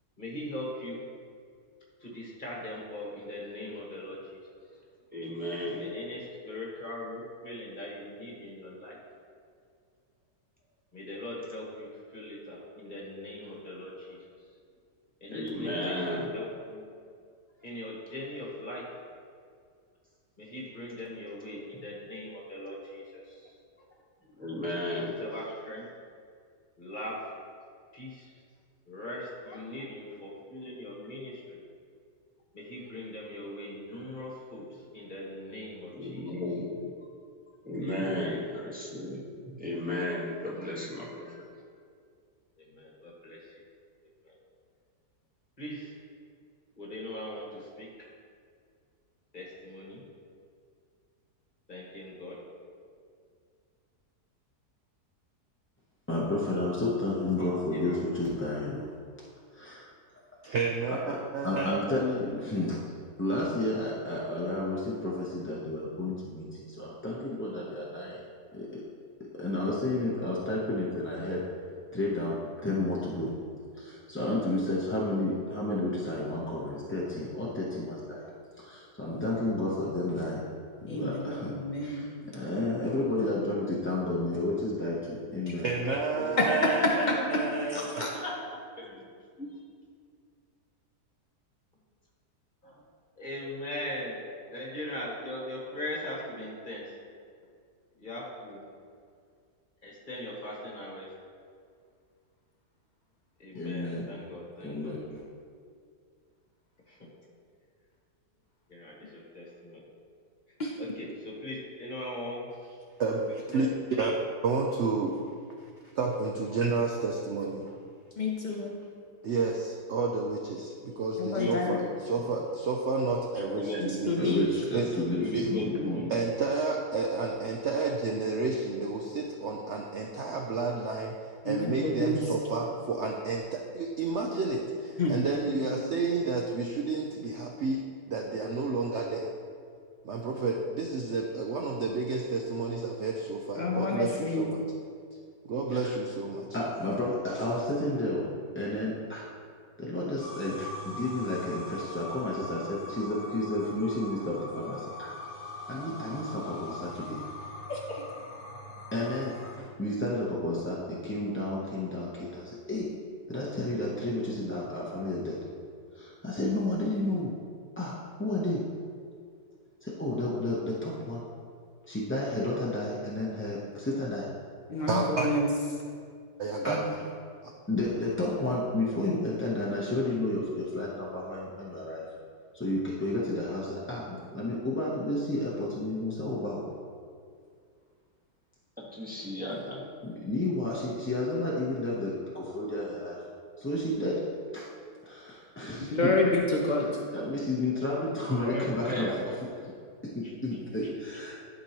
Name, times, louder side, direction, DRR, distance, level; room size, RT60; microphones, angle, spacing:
voice 1, 0.2-1.0 2.0-4.2 5.8-9.0 10.9-14.3 15.2-16.8 17.6-18.9 20.4-23.5 24.2-24.3 25.0-25.9 26.8-27.3 27.9-28.4 28.9-31.6 32.5-36.3 37.8-38.5 42.6-43.5 44.2-44.3 45.6-45.9 46.8-48.1 49.3-50.0 51.7-52.4 57.4-58.0 85.8-88.6 92.6-92.8 93.2-94.2 94.5-96.9 98.0-98.6 99.8-101.1 103.4-105.0 106.9-107.1 108.7-109.8 110.8-112.5 113.5-113.7 200.2-200.3, left 1 dB, 30° left, -4 dB, 1.6 m, -40 dB
voice 2, 5.1-5.8 15.3-16.3 24.4-25.1 35.9-36.9 37.6-41.4 88.8-89.0 89.4-89.5 121.3-121.8 123.3-123.9 125.1-126.1 188.8-189.8 198.4-199.2, left 1 dB, 5° right, -5 dB, 1.1 m, -34 dB
voice 3, 56.1-58.9 59.5-59.9 61.4-62.8 63.2-68.2 68.5-68.8 69.4-71.4 71.9-73.4 73.8-78.2 78.6-80.4 80.8-81.5 81.8-85.6 103.5-104.1 104.6-105.2 124.2-125.2 125.5-126.1 145.8-145.9 146.5-148.3 148.5-149.2 149.8-155.1 155.7-157.2 158.9-162.9 163.3-165.4 165.9-167.4 167.8-168.6 169.8-171.2 171.9-174.3 176.6-176.8 177.7-182.0 182.5-186.7 189.5-189.6 190.0-193.2 193.6-194.1 194.5-194.6 195.0-196.1 197.1-199.1 199.6-199.7 200.1-201.3, left 2 dB, 15° left, -6 dB, 0.4 m, -31 dB
voice 4, 60.4-61.0 61.3-61.7 85.6-88.0 113.0-113.7 114.0-114.1 114.4-115.2 115.6-115.7 115.9-117.8 119.2-124.2 124.7-124.9 125.3-125.4 126.1-139.3 140.0-144.6 145.4-146.5 174.9-175.3 176.4-176.8 177.4-177.5, right 4 dB, 70° right, 1 dB, 0.7 m, -31 dB
voice 5, 80.9-82.1 86.4-86.7 87.1-87.2 87.7-88.1 110.6-110.7 118.2-118.8 121.2-121.8 123.8-124.5 131.4-132.3 135.0-135.2 135.7-135.8 143.6-144.5 157.7-158.0 174.7-175.5 195.9-196.9, left 2 dB, 85° left, -1 dB, 0.4 m, -28 dB
sound 1, 150.2-159.6, left 1 dB, 55° left, 1.5 m, -42 dB
11.5 x 5.3 x 3.0 m, 2.2 s
omnidirectional pair, 1.8 m